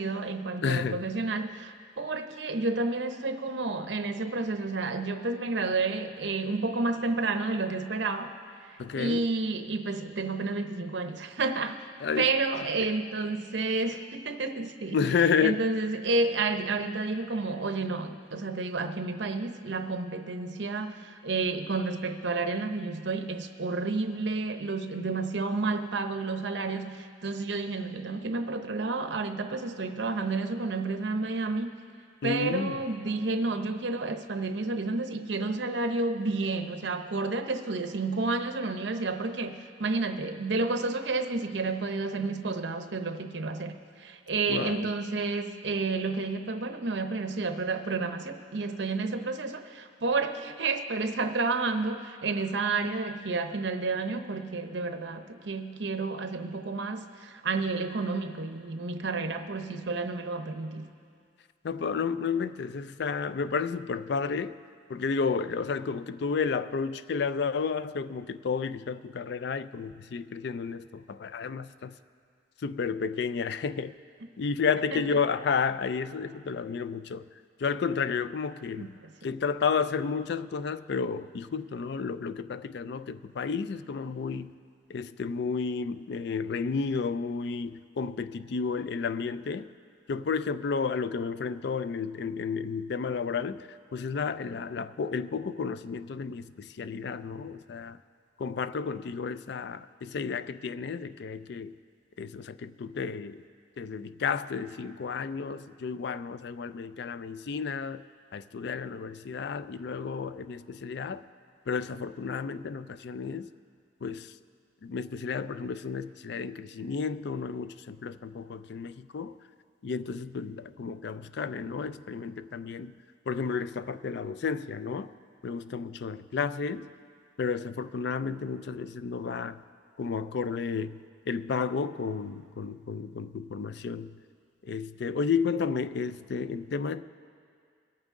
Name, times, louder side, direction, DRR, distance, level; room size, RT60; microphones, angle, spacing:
voice 1, 0.0-8.4 8.7-11.9 12.2-15.0 15.4-31.7 32.2-60.9 74.9-75.0 78.8-79.3, right 3 dB, 70° right, 8 dB, 0.8 m, -30 dB
voice 2, 0.6-1.0 8.8-9.2 12.0-12.3 14.9-15.6 32.2-32.8 44.5-44.9 61.6-64.6 64.9-71.9 72.6-73.9 74.4-77.3 77.6-78.9 79.2-84.5 84.9-89.7 90.1-98.0 98.4-101.7 102.2-103.4 103.8-108.0 108.3-111.2 111.7-113.5 114.0-114.3 114.8-119.4 119.8-122.9 123.3-125.1 125.4-126.9 127.4-129.6 130.0-131.0 131.3-134.2 134.6-137.0, left 5 dB, 65° left, 13 dB, 0.4 m, -31 dB
22.5 x 8.9 x 3.7 m, 2.2 s
head